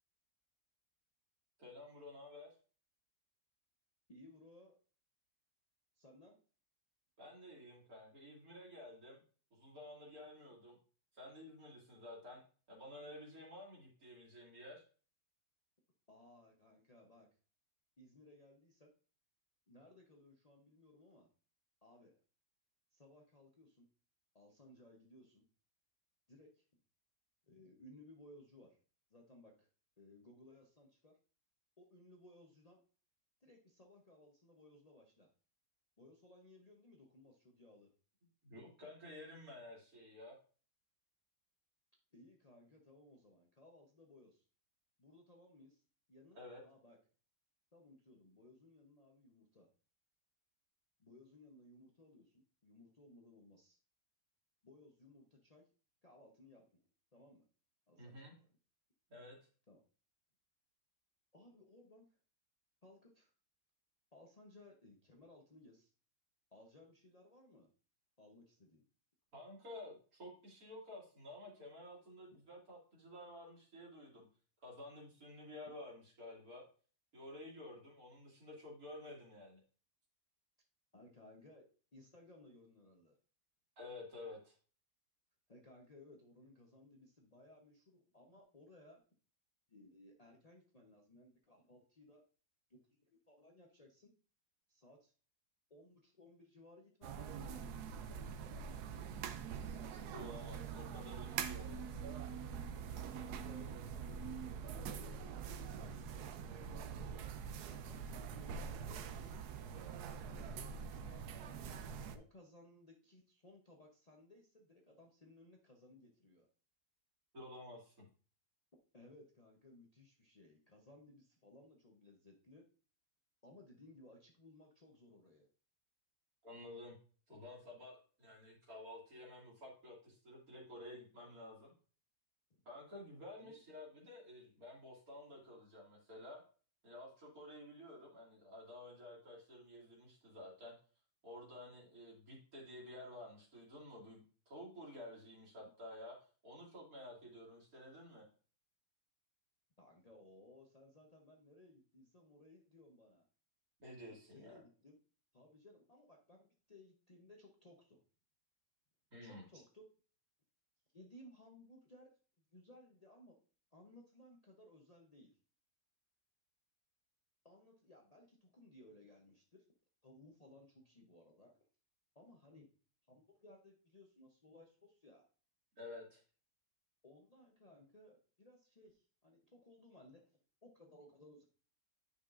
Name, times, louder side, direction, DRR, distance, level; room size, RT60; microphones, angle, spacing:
voice 1, 1.6-2.5 7.2-9.2 9.5-10.7 11.1-12.4 12.7-14.8 38.4-40.4 46.4-46.6 58.0-58.3 59.1-59.4 69.3-74.2 74.6-76.6 77.1-79.6 83.8-84.6 100.1-102.0 117.3-118.1 126.4-127.0 127.3-131.7 132.7-136.4 136.8-140.7 141.2-146.1 146.4-148.2 153.8-154.6 159.1-159.4 175.8-176.2, left 1 dB, 65° right, -2 dB, 2.7 m, -52 dB
voice 2, 4.1-4.7 5.9-6.4 16.1-17.3 18.0-18.9 19.7-21.3 21.8-22.1 22.9-23.9 24.3-25.4 26.3-26.7 27.5-28.8 29.1-29.7 30.0-31.2 31.8-32.8 33.4-35.3 36.0-37.9 42.1-44.5 45.0-45.8 46.1-47.0 47.7-49.7 51.0-53.8 54.6-55.7 56.0-56.7 57.1-57.4 57.9-58.5 59.7-59.8 61.3-62.1 62.8-63.3 64.1-65.9 66.5-67.7 68.2-68.9 80.9-81.6 81.9-83.2 85.5-89.0 89.7-92.2 92.7-94.1 94.7-95.1 95.7-99.1 99.7-100.3 103.1-106.3 107.7-110.2 110.9-116.5 118.9-122.6 123.4-125.5 127.3-127.4 133.4-133.6 149.8-153.3 154.3-155.0 155.3-158.0 159.2-159.8 160.9-162.1 162.5-163.3 163.7-165.3 167.4-169.6 170.0-171.5 172.1-172.7 173.1-175.2 177.0-180.3 180.6-181.4, left 1 dB, 30° left, 0 dB, 0.7 m, -61 dB
sound 1, 97.0-112.2, right 7 dB, 80° right, 1.2 m, -45 dB
9.4 x 5.5 x 2.5 m, 0.39 s
omnidirectional pair, 1.7 m